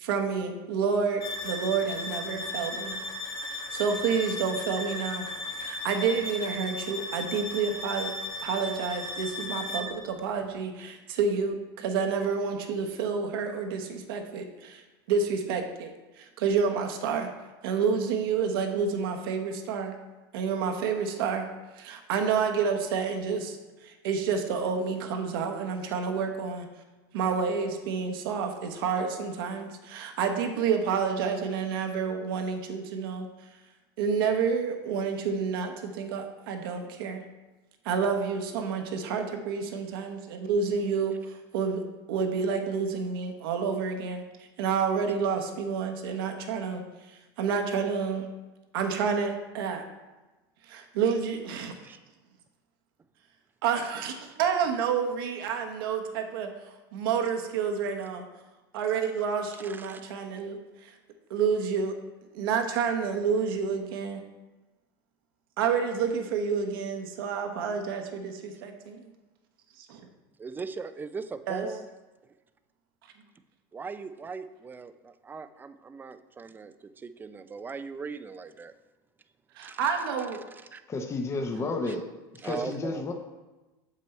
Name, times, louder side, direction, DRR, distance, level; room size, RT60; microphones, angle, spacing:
voice 1, 0.0-3.0 3.5-5.3 5.6-8.1 8.4-17.3 17.6-19.9 20.3-21.5 21.8-26.7 27.1-33.3 34.0-37.2 37.8-41.8 42.1-44.2 44.6-46.8 47.1-48.3 48.7-49.8 50.6-51.7 53.6-56.5 56.9-58.2 58.7-60.6 60.8-60.9 61.3-61.9 62.3-64.2 65.6-69.1 69.8-70.0 71.5-71.7 79.6-80.4, right 6 dB, 75° right, 5 dB, 1.2 m, -29 dB
sound 1, 1.2-10.0, left 2 dB, 90° left, 2.0 m, -36 dB
voice 2, 59.6-60.0 70.4-71.9 72.2-72.3 73.7-78.7 79.6-80.0 80.5-80.8 81.9-82.0 82.4-83.0, right 5 dB, 15° right, 11 dB, 0.4 m, -40 dB
voice 3, 80.9-82.0 82.3-83.1, left 3 dB, 25° left, 4 dB, 0.8 m, -31 dB
7.5 x 6.2 x 4.4 m, 1.1 s
supercardioid pair, 110°, 12 cm